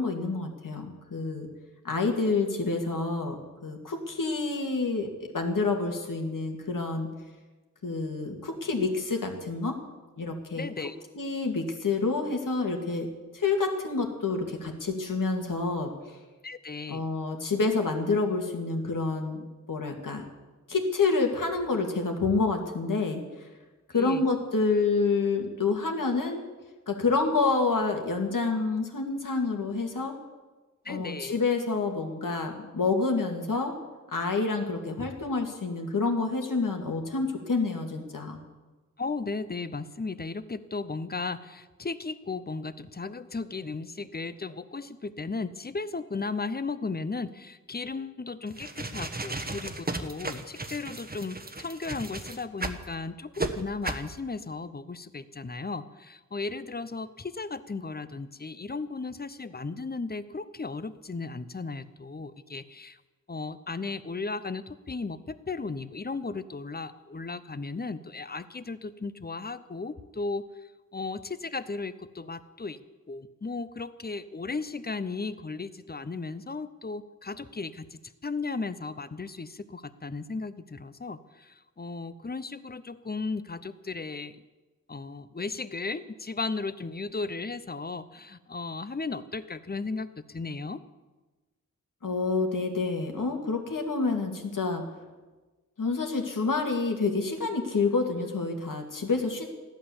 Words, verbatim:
거 있는 것 같아요. 그 아이들 집에서 그 쿠키 만들어 볼 수 있는 그런 그 쿠키 믹스 같은 거? 이렇게 네네. 쿠키 믹스로 해서 이렇게 틀 같은 것도 이렇게 같이 주면서 네네. 어 집에서 만들어 볼 수 있는 그런 뭐랄까 키트를 파는 거를 제가 본 것 같은데 그런 네. 것들도 하면은 그러니까 그런 거와 연장선상으로 해서 어 네네. 집에서 뭔가 먹으면서 아이랑 그렇게 활동할 수 있는 그런 거 해 주면 어 참 좋겠네요 진짜. 어 네네. 맞습니다. 이렇게 또 뭔가 튀기고 뭔가 좀 자극적인 음식을 좀 먹고 싶을 때는 집에서 그나마 해 먹으면은 기름도 좀 깨끗하고 그리고 또 식재료도 좀 청결한 걸 쓰다 보니깐 쪼끔 그나마 안심해서 먹을 수가 있잖아요. 어 예를 들어서 피자 같은 거라든지 이런 거는 사실 만드는 데 그렇게 어렵지는 않잖아요 또. 이게 어 안에 올라가는 토핑이 뭐 페페로니 뭐 이런 거를 또 올라 올라가면은 또 애 아기들도 좀 좋아하고 또 어 치즈가 들어있고 또 맛도 있고 뭐 그렇게 오랜 시간이 걸리지도 않으면서 또 가족끼리 같이 참여하면서 만들 수 있을 것 같다는 생각이 들어서 어 그런 식으로 쪼끔 가족들의 어 '외식을 집안으로 좀 유도를 해서 어 하면 어떨까.' 그런 생각도 드네요. 어 네네. 어 그렇게 해 보면은 진짜 저는 사실 주말이 되게 시간이 길거든요 저희 다 집에서 쉬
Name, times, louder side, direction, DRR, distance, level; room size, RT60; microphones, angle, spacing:
voice 1, 0.0-1.5 1.8-7.1 7.8-9.8 10.2-10.7 11.1-13.1 13.3-15.9 16.9-20.2 20.7-23.5 23.9-26.4 26.9-30.1 30.9-33.7 34.1-38.4 92.0-94.8 95.8-99.5, left 3 dB, 80° left, 3 dB, 2.2 m, -28 dB
voice 2, 10.5-11.0 16.4-17.0 24.0-24.3 30.8-31.4 39.0-63.0 63.3-70.5 70.9-72.8 73.1-84.4 84.9-90.8, left 3 dB, 30° left, 14 dB, 0.8 m, -35 dB
sound 1, 48.5-52.8 53.3-53.5 53.8-54.1, right 2 dB, 30° right, 1.2 m, -34 dB
15.5 x 11.5 x 7.2 m, 1.2 s
wide cardioid pair, 80°, 32 cm